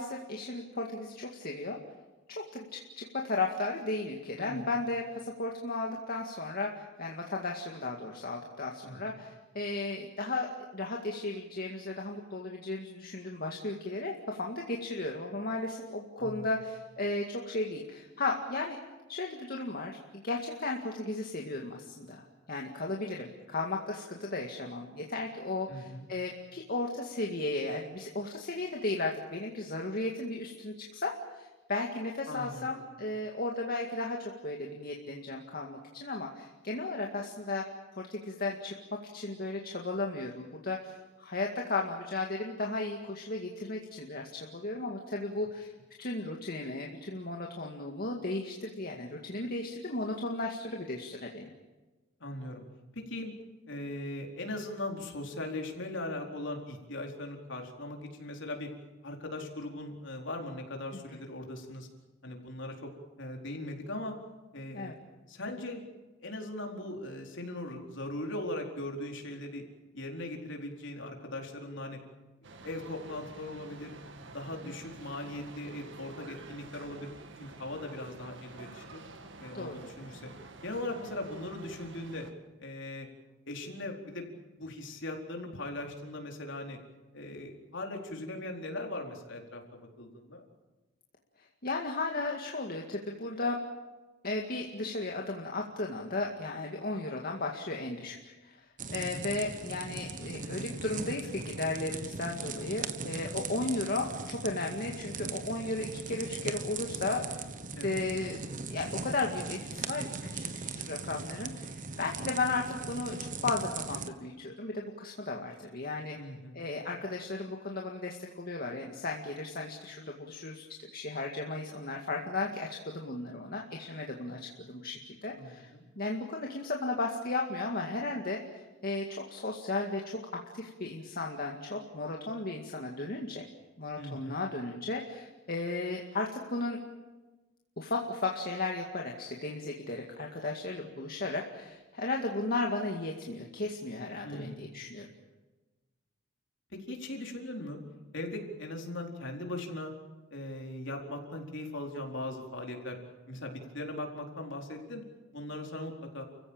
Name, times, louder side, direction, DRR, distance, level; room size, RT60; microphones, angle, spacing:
voice 1, 0.0-1.8 2.3-18.8 19.1-20.0 20.2-37.7 37.9-45.7 46.0-51.5 61.1-61.2 64.7-65.0 74.6-74.7 79.5-79.8 91.6-93.6 94.2-98.6 98.9-107.5 107.8-108.4 108.7-116.2 116.5-120.7 120.9-125.7 126.0-133.5 133.8-136.8 137.8-145.1, left 2 dB, 45° left, 1 dB, 2.1 m, -35 dB
voice 2, 4.4-4.7 8.8-9.2 16.2-16.5 25.7-26.1 32.3-32.7 52.2-52.6 52.9-53.3 53.7-58.7 59.0-61.9 62.2-62.9 63.2-64.1 64.5-64.9 65.3-65.9 66.2-69.6 69.9-72.0 72.6-74.0 74.3-77.1 77.4-79.0 79.4-80.3 80.6-82.3 82.6-83.1 83.5-84.3 84.6-86.8 87.1-90.4 99.0-99.3 107.7-108.0 116.1-116.6 125.4-125.9 134.0-134.4 144.2-144.7 146.7-147.8 148.1-149.9 150.3-153.0 153.2-155.0 155.3-156.2, left 1 dB, 60° left, 2 dB, 4.4 m, -39 dB
sound 1, 72.4-82.3, right 3 dB, 60° right, 2.0 m, -49 dB
Campfire crackling - Loop, 98.8-114.1, right 4 dB, 40° right, 1.1 m, -39 dB
30.0 x 15.5 x 8.9 m, 1.2 s
head